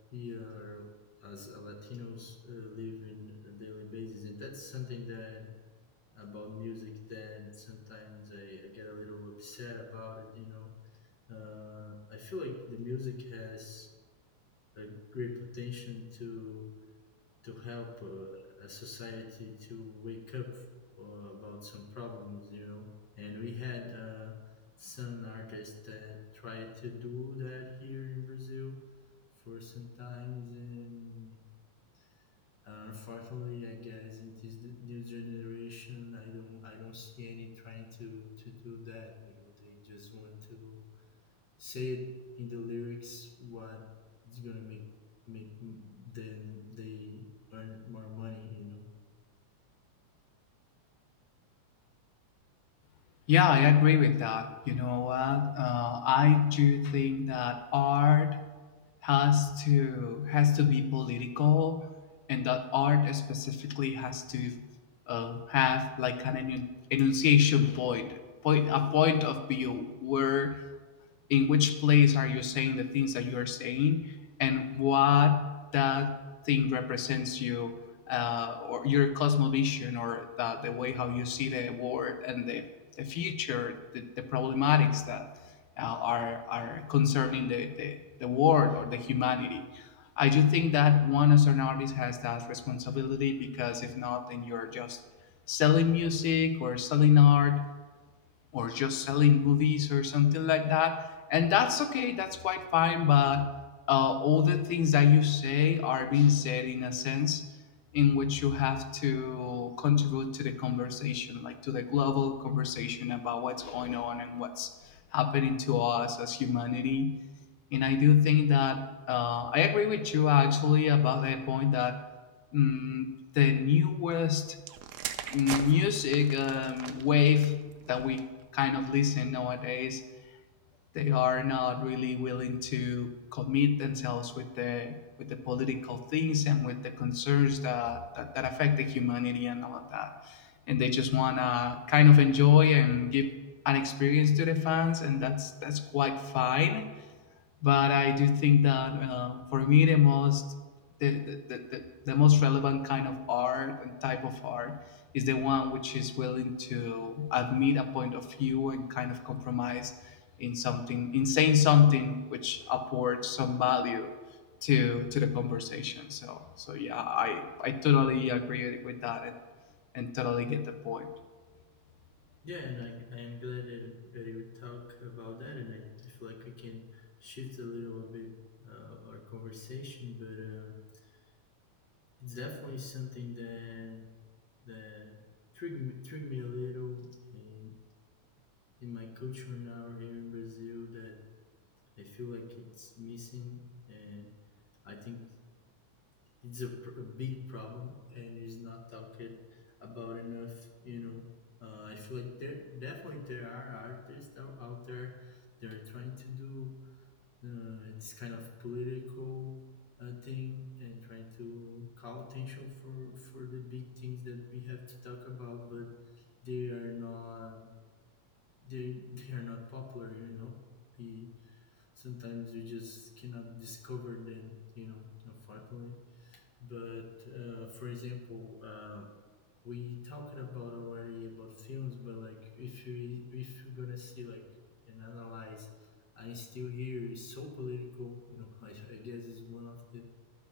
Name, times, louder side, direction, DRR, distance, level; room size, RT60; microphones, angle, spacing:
voice 1, 0.1-0.9 1.2-5.5 6.1-13.9 14.7-16.7 17.4-20.6 20.9-22.9 23.2-24.4 24.8-28.8 29.4-31.4 31.9-32.1 32.6-40.8 41.6-43.9 44.2-44.8 45.3-48.9 172.4-181.2 182.2-184.1 184.6-185.2 185.5-187.8 188.8-191.2 192.0-194.3 194.8-195.3 196.4-201.3 201.6-207.1 207.4-209.6 210.0-217.7 218.6-220.6 221.0-229.1 229.6-234.5 234.9-240.1, left 5 dB, 55° left, 0 dB, 1.2 m, -43 dB
voice 2, 53.3-58.4 59.0-61.9 62.3-64.7 65.1-68.2 68.4-70.6 71.3-76.2 76.5-77.8 78.1-82.7 83.0-85.3 85.8-89.9 90.2-95.0 95.5-97.7 98.5-103.5 103.9-107.5 107.9-114.7 115.1-117.2 117.7-122.0 122.5-123.1 123.4-124.6 125.2-128.2 128.5-130.0 131.0-143.4 143.7-146.9 147.6-150.5 151.0-154.8 155.1-164.1 164.6-169.3 169.9-171.1, left 9 dB, 85° left, 10 dB, 2.2 m, -27 dB
sound 1, 124.6-128.4 129.2-129.5, right 10 dB, 80° right, 1.8 m, -40 dB
12.5 x 5.9 x 5.7 m, 1.4 s
omnidirectional pair, 3.5 m